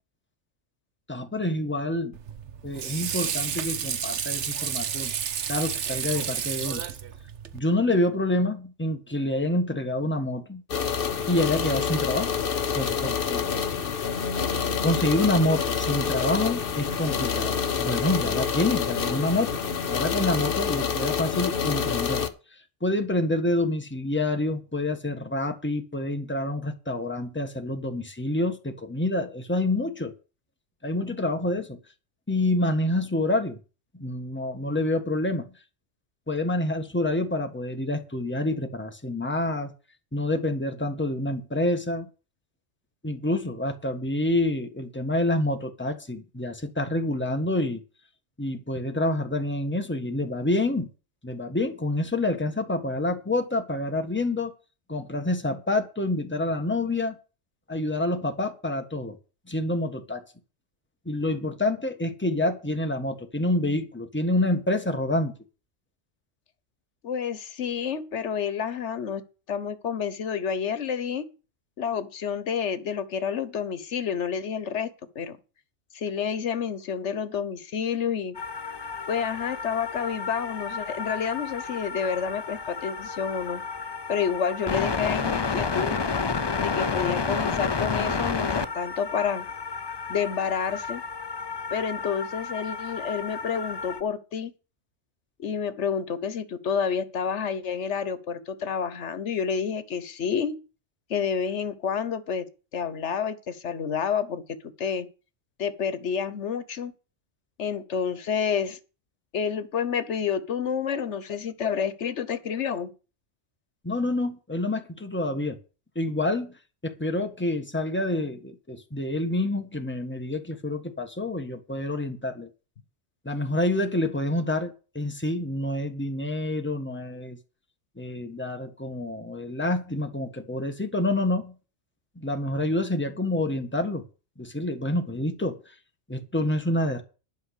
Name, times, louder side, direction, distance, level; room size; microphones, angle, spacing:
voice 1, 1.1-2.2 2.6-5.1 5.5-6.8 7.5-10.6 11.3-12.3 12.7-13.5 14.8-19.6 19.9-22.2 22.5-30.1 30.8-31.8 32.3-33.6 34.0-35.5 36.3-39.7 40.1-42.1 43.0-47.8 48.4-50.9 51.2-54.5 54.9-57.1 57.7-59.2 59.5-60.2 61.0-65.3 113.8-115.6 115.9-116.6 116.8-122.5 123.2-127.4 128.0-131.5 132.1-134.0 134.4-135.7 136.1-137.0, left 1 dB, 10° left, 1.4 m, -27 dB
Water / Sink (filling or washing), 2.1-7.6, right 8 dB, 85° right, 1.2 m, -31 dB
sound 1, 10.7-22.3, left 7 dB, 55° left, 1.2 m, -27 dB
voice 2, 67.0-69.2 69.5-71.3 71.8-74.9 75.1-75.4 75.9-78.4 79.1-83.6 84.1-86.0 86.6-89.5 90.1-91.0 91.7-94.5 95.4-100.5 101.1-102.4 102.7-104.4 104.8-105.1 105.6-106.9 107.6-108.8 109.3-112.9, left 7 dB, 80° left, 1.3 m, -29 dB
sound 2, 78.3-94.0, left 5 dB, 30° left, 0.5 m, -31 dB
11.5 x 5.7 x 8.2 m
omnidirectional pair, 1.2 m